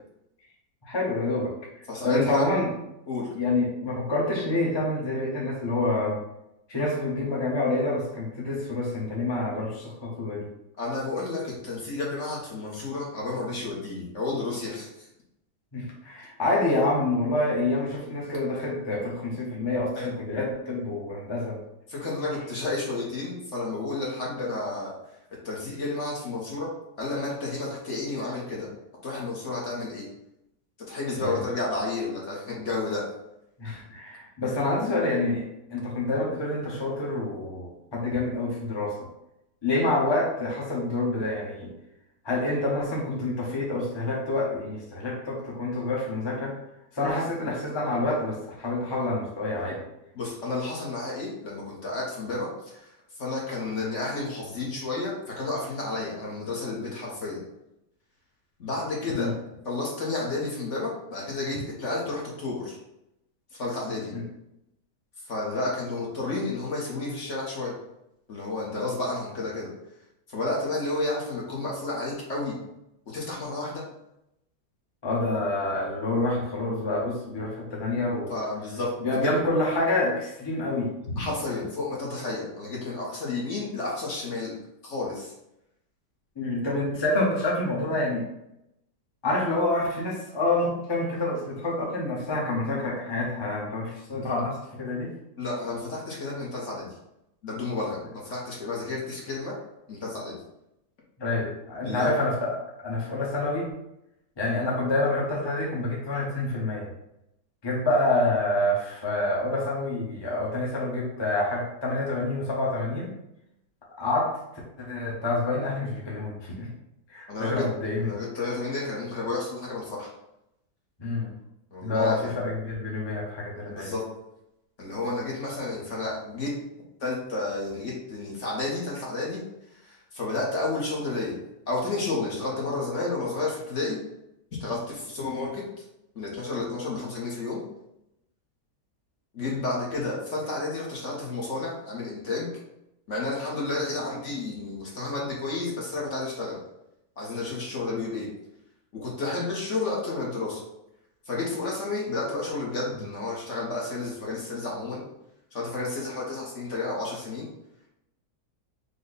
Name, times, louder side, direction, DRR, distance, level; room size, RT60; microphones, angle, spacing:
voice 1, 0.9-1.5 2.0-2.7 3.4-6.2 6.7-10.5 15.7-21.6 31.2-31.4 33.6-35.4 35.7-38.9 39.6-41.7 42.2-46.5 46.9-49.8 59.2-59.3 64.1-64.2 75.0-78.3 79.0-80.9 86.4-88.3 89.2-95.1 101.2-103.7 104.4-106.9 107.6-113.1 114.0-114.3 114.8-116.7 117.1-118.1 121.0-121.3 121.8-123.9, left 2 dB, 20° left, -4 dB, 0.7 m, -27 dB
voice 2, 1.9-2.5 3.1-3.3 10.8-15.1 19.9-20.1 21.9-24.9 25.4-26.7 27.0-28.7 29.0-30.0 30.9-33.1 50.1-52.9 53.2-57.4 58.6-59.3 59.6-62.8 63.6-64.1 65.3-67.7 68.3-69.7 70.3-72.5 73.1-73.8 78.3-79.3 81.1-84.5 84.8-85.3 95.4-96.9 97.4-99.5 99.9-100.4 101.8-102.2 117.3-120.1 121.7-122.3 123.6-124.0 124.8-126.5 127.0-129.4 129.7-131.3 131.7-134.0 134.5-135.6 136.1-137.6 139.3-142.5 143.1-146.6 147.2-148.3 148.9-150.6 151.3-155.0 155.5-157.5, left 3 dB, 50° left, -4 dB, 1.2 m, -31 dB
5.2 x 2.2 x 4.0 m, 0.84 s
omnidirectional pair, 1.8 m